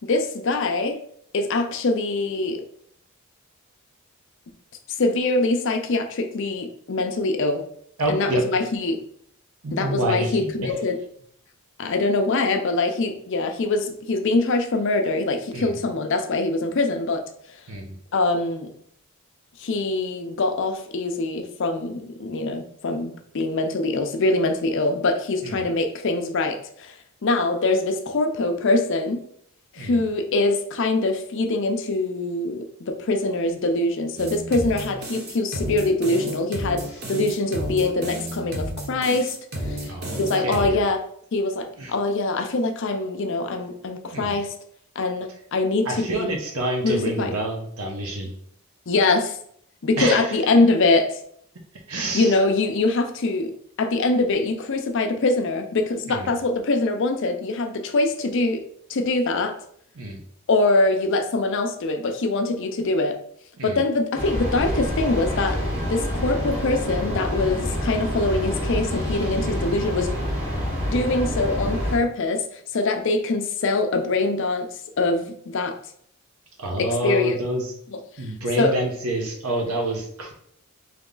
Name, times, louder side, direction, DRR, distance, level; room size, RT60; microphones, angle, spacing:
voice 1, 0.0-1.0 1.3-2.6 5.0-7.6 8.1-9.0 9.7-11.0 11.8-17.2 18.1-18.7 19.6-26.9 27.2-29.2 29.7-39.4 39.7-39.8 40.2-41.0 41.3-44.5 45.0-46.3 46.8-47.3 48.9-49.4 49.8-51.2 52.1-53.5 53.8-58.6 58.9-59.6 60.5-63.2 63.6-70.1 70.9-74.7 75.0-75.8 76.8-77.4 78.6-78.8, left 2 dB, 55° left, 6 dB, 0.5 m, -23 dB
voice 2, 8.0-8.4 9.6-10.8 15.5-15.8 17.7-18.0 25.4-25.7 29.8-30.0 39.9-40.8 41.8-41.9 44.1-44.4 45.8-48.3 50.0-50.3 51.9-52.3 56.1-56.3 60.0-60.2 63.6-63.8 69.5-69.7 76.6-77.7 78.2-80.3, right 1 dB, 75° right, 2 dB, 0.9 m, -28 dB
sound 1, 34.2-40.7, right 1 dB, 45° right, 0.9 m, -32 dB
Train, 64.2-72.0, equal, 25° right, 1.5 m, -27 dB
3.5 x 3.0 x 3.8 m, 0.66 s
head